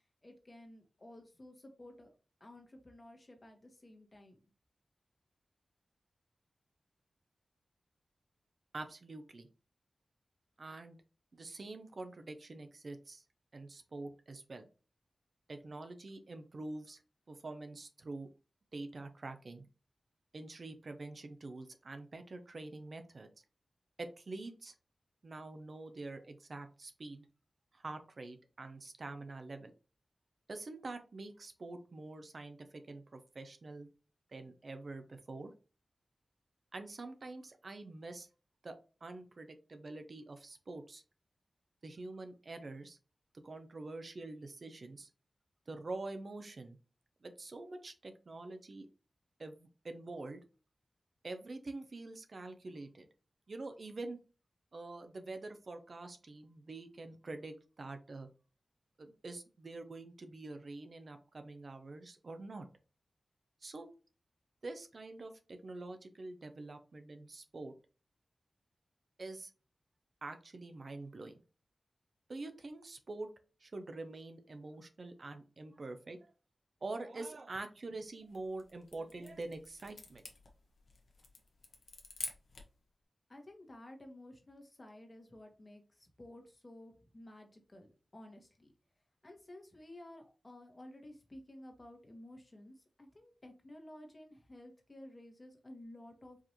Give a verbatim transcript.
It can also support uh, entrepreneurship at the same time. Absolutely. And the same contradiction exists in sport as well. Technology improves performance through data tracking, injury prevention tools, and better training methods. Athletes now know their exact speed, heart rate, and stamina level. Doesn't that make sport more scientific and professional than ever before? And sometimes I miss the unpredictability of sports, the human errors, the controversial decisions, the raw emotion. With so much technology ev- involved, everything feels calculated. You know, even uh, the weather forecast team, they can predict that uh, uh, is there going to be a rain in upcoming hours or not. So this kind of technological development in sport is actually mind blowing. Do you think sport should remain emotional and imperfect, or is accuracy more important than excitement? I think that emotional side is what makes sports so magical, honestly. And since we are uh, already speaking about emotions, I think technology in healthcare raises a lot of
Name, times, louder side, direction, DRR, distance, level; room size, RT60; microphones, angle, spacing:
voice 1, 0.2-2.1 2.4-4.4 83.3-88.7 89.2-96.4, left 1 dB, 35° left, 3 dB, 1.3 m, -54 dB
voice 2, 8.7-9.5 10.6-11.0 11.3-13.2 13.5-14.7 15.5-17.0 17.3-18.3 18.7-19.6 20.3-23.3 24.0-24.7 25.2-27.3 27.7-29.7 30.5-33.9 34.3-35.5 36.7-38.3 38.6-38.7 39.0-41.0 41.8-43.0 43.3-45.1 45.7-46.8 47.2-48.9 49.4-50.4 51.2-53.1 53.5-54.2 54.7-58.3 59.0-62.6 63.6-63.9 64.6-67.7 69.2-69.5 70.2-71.4 72.3-73.3 73.6-76.3 76.8-80.3, right 2 dB, 60° right, 7 dB, 0.6 m, -46 dB
sound 1, 78.1-82.8, left 3 dB, 70° left, 1.0 m, -49 dB
4.8 x 2.6 x 2.9 m, 0.34 s
cardioid pair, 60°, 0 cm